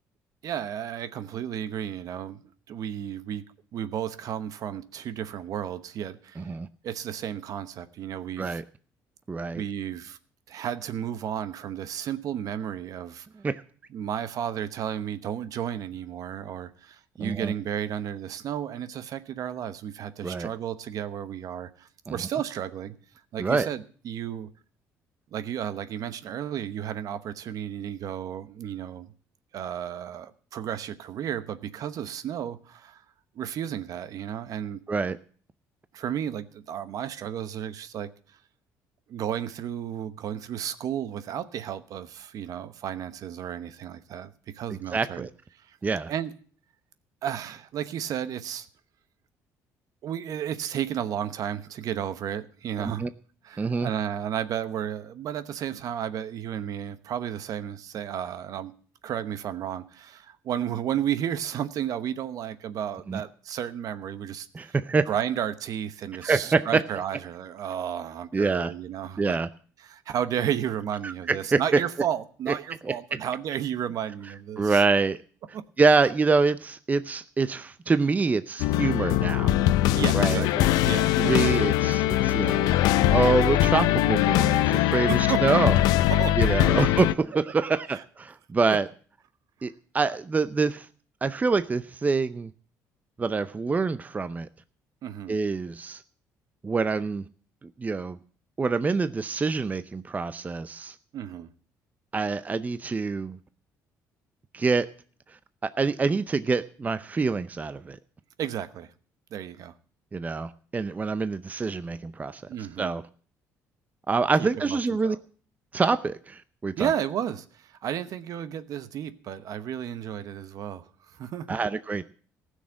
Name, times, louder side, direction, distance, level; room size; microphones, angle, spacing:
voice 1, 0.4-2.4 2.7-3.4 3.7-6.5 6.8-8.6 9.5-10.2 10.5-13.3 13.9-22.9 23.3-24.5 25.3-29.1 29.5-33.0 33.3-34.8 35.9-38.1 39.1-45.3 45.7-45.8 46.1-46.3 47.2-48.7 50.0-53.1 53.4-58.7 59.0-64.7 65.1-69.4 69.8-74.8 75.5-75.6 79.9-81.5 85.1-85.6 86.1-86.8 87.6-88.0 95.0-95.3 101.1-101.5 108.4-108.9 109.3-109.7 112.5-112.9 114.4-115.2 116.8-121.6, right 9 dB, 60° right, 1.0 m, -33 dB
voice 2, 6.4-6.7 8.4-8.6 9.3-9.6 13.4-13.6 17.2-17.5 20.2-20.5 22.1-22.2 23.4-23.7 34.9-35.2 44.7-45.3 45.8-46.1 52.8-53.1 53.6-53.9 63.1-63.2 64.5-65.1 66.2-66.8 68.3-68.7 69.2-69.5 71.0-71.8 72.5-72.6 72.8-73.2 74.6-75.2 75.8-79.5 80.1-80.5 81.2-82.7 83.1-85.8 86.4-88.9 89.6-90.9 91.2-92.5 93.2-94.5 95.3-96.0 96.6-97.2 97.8-98.2 98.6-100.9 102.1-103.4 104.5-104.9 105.6-108.0 110.1-112.4 112.8-113.0 114.1-115.2 115.7-116.9 121.5-122.0, right 4 dB, 25° right, 0.6 m, -26 dB
sound 1, 78.6-87.1, left 14 dB, 85° left, 0.6 m, -22 dB
15.0 x 6.5 x 8.7 m
cardioid pair, 90°, 7 cm